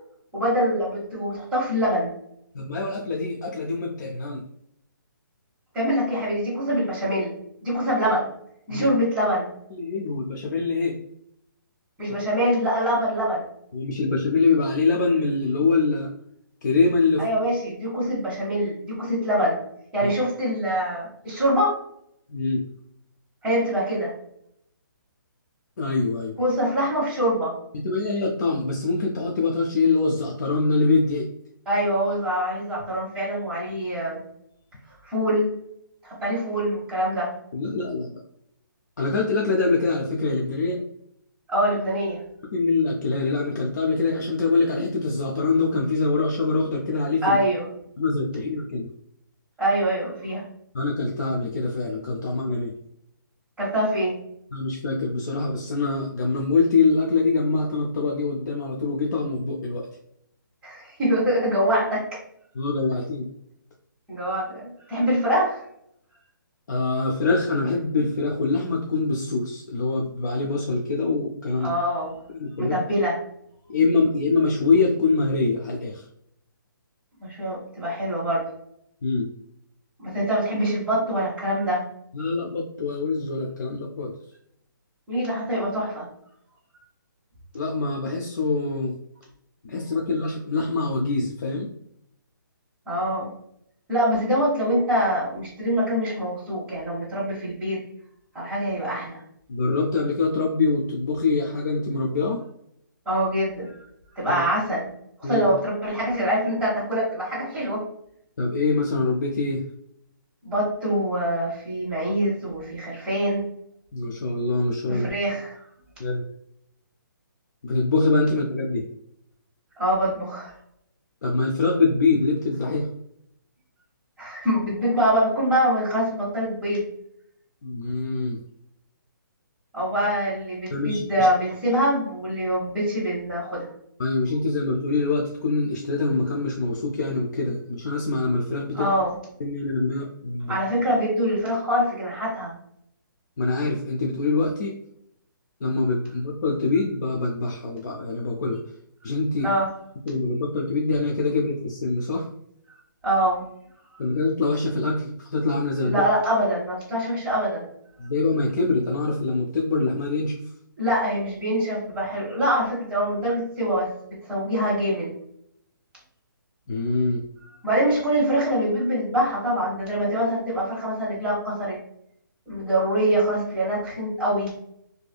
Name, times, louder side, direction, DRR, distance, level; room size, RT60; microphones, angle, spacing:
voice 1, 0.3-2.1 5.7-7.3 7.6-8.3 8.7-9.5 12.0-13.5 17.2-19.6 19.9-21.7 23.4-24.1 26.4-27.5 31.7-34.2 35.0-35.5 36.0-37.3 41.5-42.2 47.2-47.7 49.6-50.4 53.6-54.1 60.6-62.0 64.1-65.6 71.6-72.2 72.6-73.2 77.2-78.4 80.0-81.8 85.1-86.1 92.9-93.3 93.9-97.8 98.3-99.2 103.0-103.7 104.1-104.9 105.2-107.8 110.4-113.4 114.9-115.5 119.8-120.5 124.2-126.8 129.7-133.7 138.7-139.1 140.5-142.5 149.4-149.7 153.0-153.4 155.8-157.7 160.8-165.1 167.6-171.8 172.5-174.5, equal, 5° right, -10 dB, 0.9 m, -24 dB
voice 2, 2.5-4.4 8.7-8.9 9.7-11.0 13.7-16.1 16.6-17.2 20.0-20.1 22.3-22.7 25.8-26.4 27.7-31.3 37.5-38.2 39.0-40.8 42.5-47.4 48.0-48.9 50.7-52.7 54.5-59.9 62.5-63.3 66.7-71.8 72.3-72.8 73.7-76.0 79.0-79.3 82.1-84.1 87.5-89.0 89.6-91.7 99.5-102.4 104.3-104.4 105.2-105.5 108.4-109.6 113.9-115.1 116.0-116.2 117.6-118.8 121.2-122.9 127.6-128.4 130.7-131.0 134.0-138.9 139.4-140.6 143.4-144.7 145.6-148.6 149.0-149.5 150.1-152.3 154.0-156.0 158.0-160.3 166.7-167.2, left 3 dB, 55° left, -2 dB, 0.4 m, -24 dB
2.7 x 2.4 x 2.3 m, 0.71 s
hypercardioid pair, 170°, 12 cm